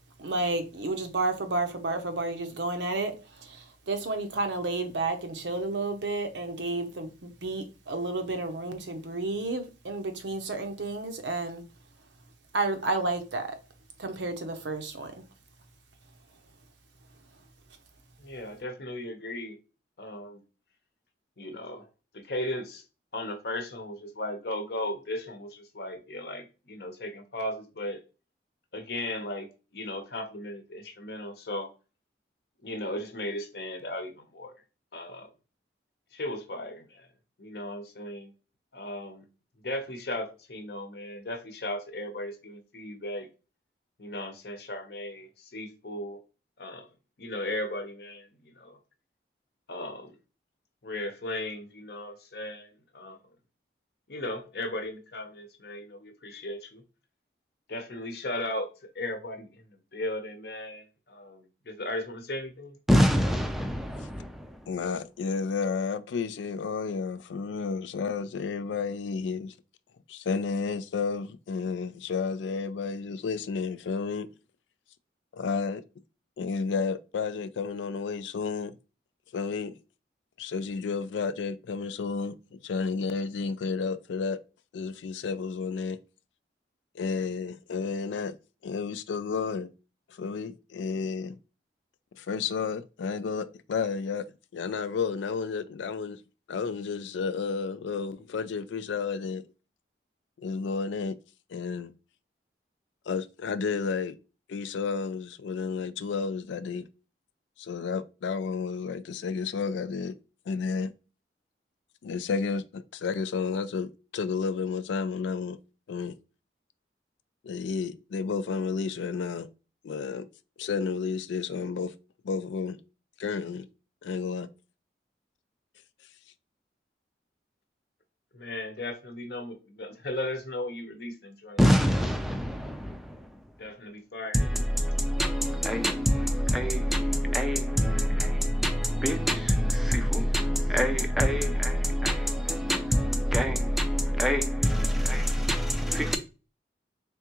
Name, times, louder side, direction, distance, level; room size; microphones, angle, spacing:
voice 1, 0.2-3.2 3.5-11.6 12.5-13.6 14.0-15.1, right 2 dB, 75° right, 0.7 m, -31 dB
voice 2, 18.2-19.6 20.0-20.4 21.4-21.9 22.1-22.8 23.1-28.0 28.7-29.5 29.7-31.7 32.6-34.5 34.9-35.3 36.1-37.1 37.4-38.3 38.7-39.2 39.6-43.3 44.0-46.2 46.6-46.9 47.2-48.8 49.7-50.2 50.8-53.2 54.1-56.8 57.7-62.8 128.3-131.6 133.6-134.5, left 1 dB, 60° left, 0.8 m, -36 dB
voice 3, 62.9-64.5 131.6-133.2 134.3-146.2, equal, ahead, 0.4 m, -25 dB
voice 4, 64.7-69.5 70.1-74.3 75.3-75.8 76.4-78.7 79.3-79.7 80.4-84.4 84.7-86.0 86.9-88.4 88.6-89.7 90.2-91.4 92.2-94.2 94.5-96.2 96.5-99.5 100.4-101.2 101.5-101.9 103.1-104.2 104.5-106.9 107.6-110.2 110.5-110.9 112.0-115.6 115.9-116.2 117.4-119.5 119.8-120.3 120.6-121.9 122.2-122.8 123.2-123.7 124.0-124.5, left 5 dB, 85° left, 0.3 m, -31 dB
3.5 x 3.5 x 2.9 m
head